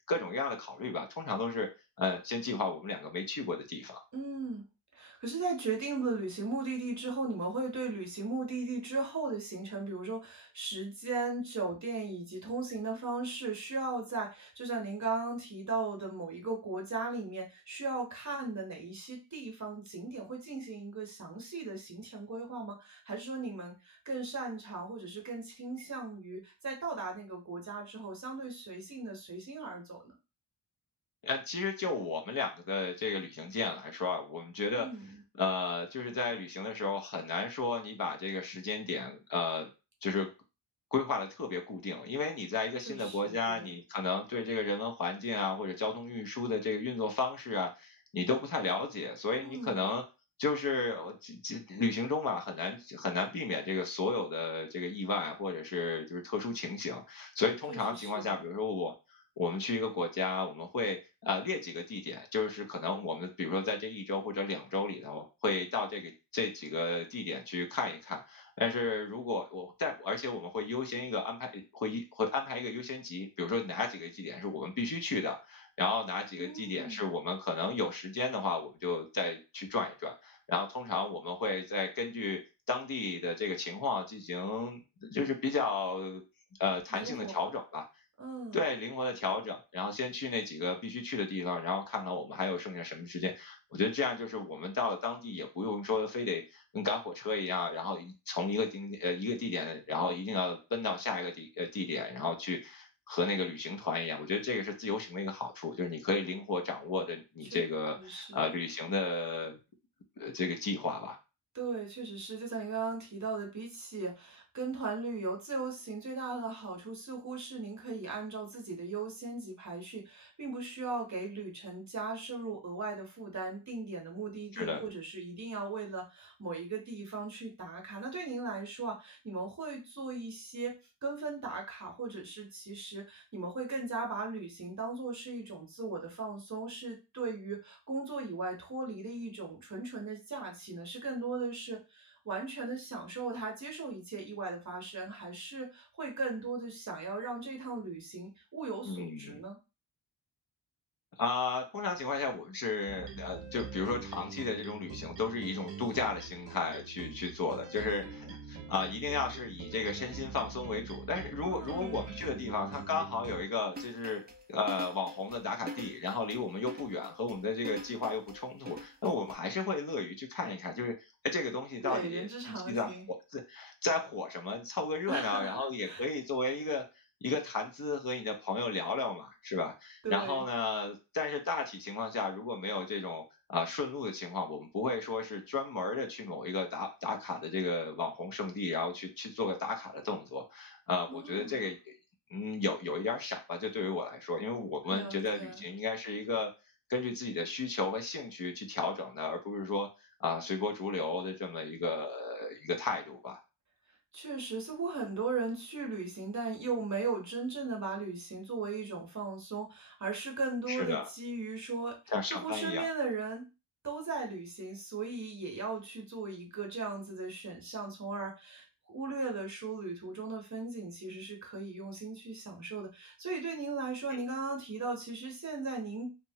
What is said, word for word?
各种各样的考虑吧。通常都是呃先计划我们两个没去过的地方。嗯。可是在决定了旅行目的地之后，你们会对旅行目的地之后的行程，比如说时间、酒店以及通行的方式，需要在就像您刚刚提到的某一个国家里面需要看的哪一些地方景点，会进行一个详细的行前规划吗？还是说你们更擅长，或者是更倾向于在到达那个国家之后，相对随性的随心而走呢？呃，其实就我们两个的这个旅行经验来说啊，我们觉得，嗯。呃，就是在旅行的时候很难说你把这个时间点，呃，就是规划的特别固定，因为你在一个新的国就是家，对。你可能对这个人文环境啊，或者交通运输的这个运作方式啊，你都不太了解，所以你可嗯。能就是呃这这旅行中吧，很难很难避免这个所有的这个意外，或者是就是特殊情形。所以通确实常情况下，是。比如说我我们去一个国家，我们会呃列几个地点，就是可能我们比如说在这一周或者两周里头，会到这个这几个地点去看一看。但是如果我但而且我们会优先一个安排，会一会安排一个优先级，比如说哪几个地点是我们必须去的，然后哪几个地点是嗯。我们可能有时间的话，我们就再去转一转。然后通常我们会再根据当地的这个情况进行，就是比较呃弹性的灵活。调整吧。嗯。对，灵活的调整，然后先去那几个必须去的地方，然后看看我们还有剩下什么时间。我觉得这样就是我们到了当地也不用说非得跟赶火车一样，然后一从一个景点呃一个地点，然后一定要奔到下一个地呃地点，然后去和那个旅行团一样。我觉得这个是自由行的一个好处，就是你可以灵活掌握着你确这个实是。呃旅行的呃这个计划吧。对，确实是，就像您刚刚提到的，比起跟团旅游，自由行最大的好处似乎是您可以按照自己的优先级排序，并不需要给旅程加摄入额外的负担，定点的目的地，或是的。者是一定要为了某一个地方去打卡。那对您来说啊，你们会做一些跟风打卡，或者是其实你们会更加把旅行当做是一种自我的放松，是对于工作以外脱离的一种纯纯的假期呢？是更多的是完全的享受它，接受一切意外的发生，还是会更多的想要让这趟旅行物有所值嗯。呢？啊，通常情况下我们是呃，就比如说长期的这种旅行，都是以一种度假的心态去去做的，就是啊，一定要是以这个身心放松为主。但是如果如果我们去的地方，它刚好有一个就是呃网红的打卡地，然后离我们又不远，和我们的这个计划又不冲突，那我们还是会乐于去看一看，就是哎这个东西到对，人之底近期在常情。火在在火什么，凑个热闹，然后也可以作为一个一个谈资和你的朋友聊聊嘛，是吧？然后对。呢，但是大体情况下，如果没有这种啊、顺路的情况，我们不会说是专门的去某一个打打卡的这个网红圣地，然后去去做个打卡的动作。呃，我觉得这个嗯。嗯有有一点儿傻吧，就对于我来说，因为我们觉得旅了解。行应该是一个根据自己的需求和兴趣去调整的，而不是说啊、随波逐流的这么一个一个态度吧。确实，似乎很多人去旅行，但又没有真正的把旅行作为一种放松，而是更多是的，的基于说，像似上班一样。乎身边的人都在旅行，所以也要去做一个这样子的选项，从而忽略了说旅途中的风景其实是可以用心去享受的。所以对您来说，您刚刚提到，其实现在您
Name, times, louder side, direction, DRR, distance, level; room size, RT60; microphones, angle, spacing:
voice 1, 0.1-1.7 2.0-4.0 31.2-34.9 35.4-39.7 40.0-40.3 40.9-50.0 50.4-58.9 59.4-61.0 61.2-82.4 82.7-86.2 86.6-87.8 88.5-109.6 110.2-111.2 124.5-124.8 148.9-149.4 151.2-164.2 164.5-170.9 171.2-172.9 173.3-176.8 177.2-183.2 183.5-191.9 192.3-196.5 196.9-199.9 200.2-203.3 210.7-211.1 212.1-212.8 224.1-224.2, left 4 dB, 50° left, 3 dB, 0.6 m, -34 dB
voice 2, 4.1-4.6 4.9-30.1 34.8-35.2 42.9-43.7 49.4-49.8 57.7-58.4 76.4-77.0 86.9-87.3 88.2-88.6 107.5-107.6 108.0-108.5 111.5-130.8 131.0-149.6 161.4-163.0 171.8-173.1 175.1-176.0 180.0-180.4 191.1-191.6 194.9-195.6 204.1-212.0 212.3-213.4 213.8-226.1, right 3 dB, 40° right, 1 dB, 0.8 m, -38 dB
sound 1, 152.9-163.4, right 6 dB, 70° right, 0.5 m, -44 dB
sound 2, 163.7-169.3, equal, 20° right, 0.4 m, -45 dB
2.8 x 2.2 x 2.7 m, 0.28 s
wide cardioid pair, 95°, 44 cm